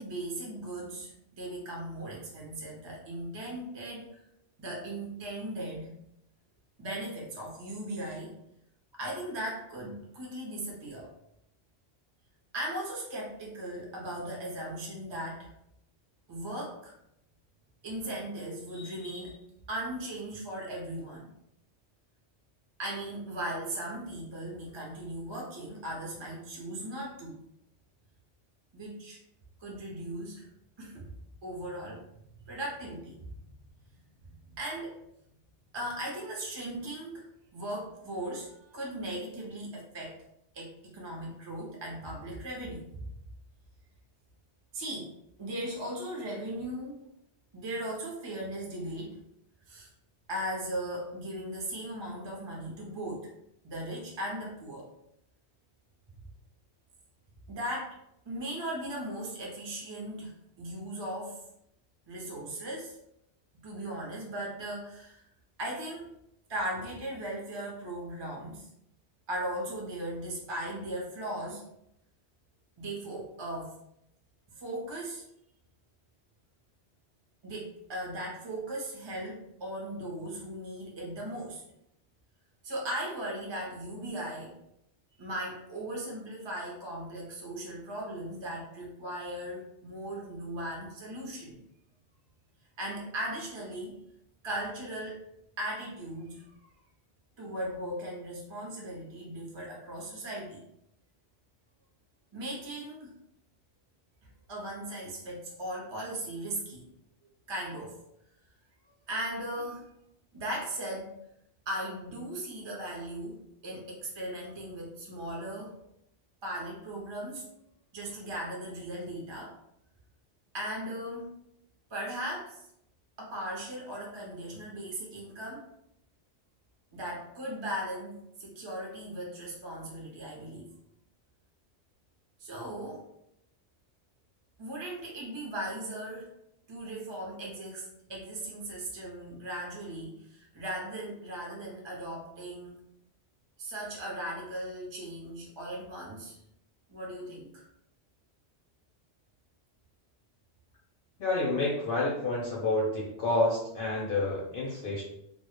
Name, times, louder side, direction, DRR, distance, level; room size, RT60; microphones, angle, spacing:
voice 1, 0.0-4.2 4.6-5.9 6.8-8.4 8.9-11.1 12.5-15.5 16.3-16.9 17.8-19.4 19.7-21.3 22.8-27.4 28.7-29.2 29.6-30.5 30.8-31.1 31.4-32.0 32.4-33.3 34.5-35.0 35.7-37.2 37.5-40.1 40.5-43.1 44.7-45.1 45.4-47.0 47.5-49.2 49.7-49.9 50.3-53.3 53.6-54.9 57.5-58.0 58.3-61.4 62.1-63.0 63.6-65.2 65.6-66.1 66.5-68.7 69.3-71.6 72.8-73.8 74.5-75.2 77.4-81.6 82.6-84.6 85.2-91.6 92.8-94.0 94.4-95.3 95.6-96.4 97.4-100.6 102.3-103.1 104.5-106.9 107.5-108.0 109.1-109.9 110.3-111.1 111.7-115.7 116.4-117.5 117.9-119.6 120.5-121.3 121.9-122.7 123.2-125.6 126.9-130.7 132.4-133.1 134.6-136.3 136.7-142.8 143.6-146.4 146.9-147.6, right 1 dB, 35° right, -2 dB, 0.4 m, -38 dB
voice 2, 151.2-155.0, left 2 dB, 60° left, -4 dB, 0.6 m, -29 dB
2.2 x 2.0 x 2.8 m, 0.78 s
omnidirectional pair, 1.2 m